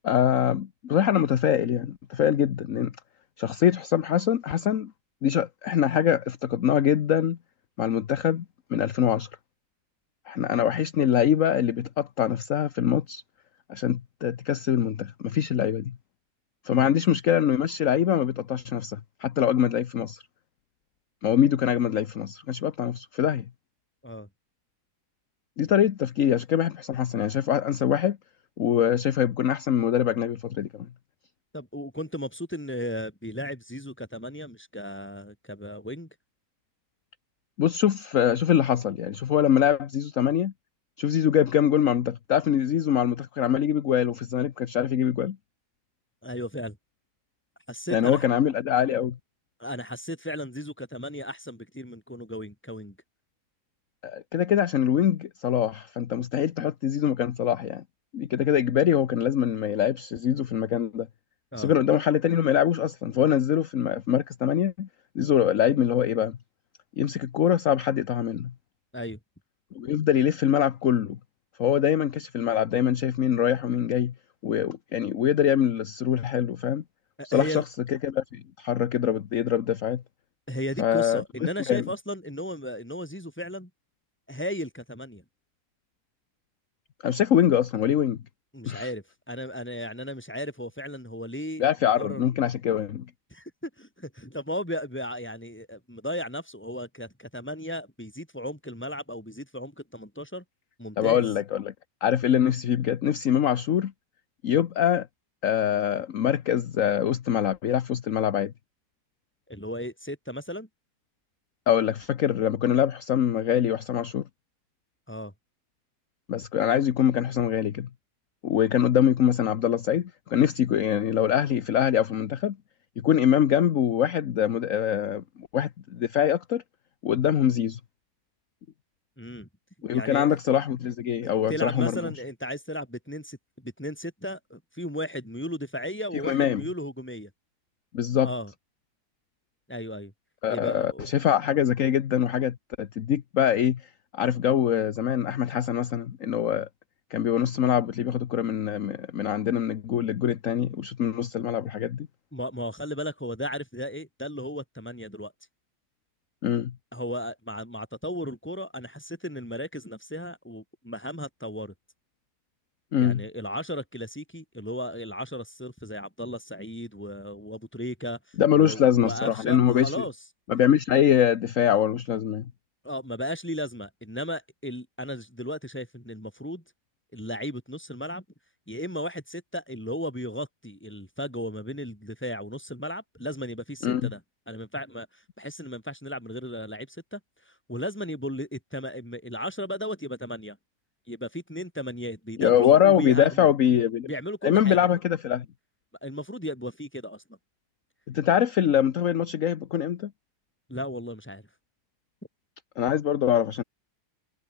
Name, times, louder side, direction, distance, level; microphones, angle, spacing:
voice 1, 0.0-2.9 3.4-4.9 5.2-7.4 7.8-8.4 8.7-9.3 10.3-13.2 13.7-16.0 16.6-20.2 21.2-23.4 25.6-28.2 28.6-30.9 37.6-40.5 41.0-45.4 47.9-49.2 54.0-57.8 58.1-61.1 61.6-64.9 65.1-66.4 67.0-68.5 69.7-71.2 71.6-74.1 74.4-76.8 77.2-77.6 77.9-80.0 80.8-81.2 81.7-81.9 87.0-88.2 88.7-88.9 91.6-93.1 101.0-101.7 102.0-103.9 104.4-105.1 105.4-108.5 111.7-114.2 116.3-117.9 118.4-122.6 123.0-125.2 125.5-126.6 127.0-127.8 129.8-132.0 136.2-136.6 137.9-138.3 140.4-143.8 144.1-146.7 147.1-152.1 156.4-156.8 162.9-163.2 168.4-170.0 170.5-172.5 183.8-184.1 192.4-194.1 194.4-195.5 198.1-200.1 202.8-203.6, left 10 dB, 55° left, 1.2 m, -24 dB
voice 2, 31.5-36.1 46.2-46.8 47.7-48.3 49.6-53.0 61.5-61.7 68.9-69.2 77.2-77.6 80.5-83.7 84.3-85.2 88.5-91.7 92.0-92.3 93.3-100.4 100.8-101.2 109.5-110.7 115.1-115.3 129.2-129.5 129.9-130.4 131.2-137.3 138.2-138.5 139.7-140.1 140.5-141.1 152.3-155.3 156.9-161.7 163.0-168.2 168.5-170.1 172.8-176.6 177.1-178.2 178.7-184.2 184.5-185.1 185.4-187.2 187.7-190.6 191.1-193.5 194.1-194.9 196.0-197.4 200.7-201.4, equal, 5° left, 6.6 m, -35 dB
omnidirectional pair, 1.7 m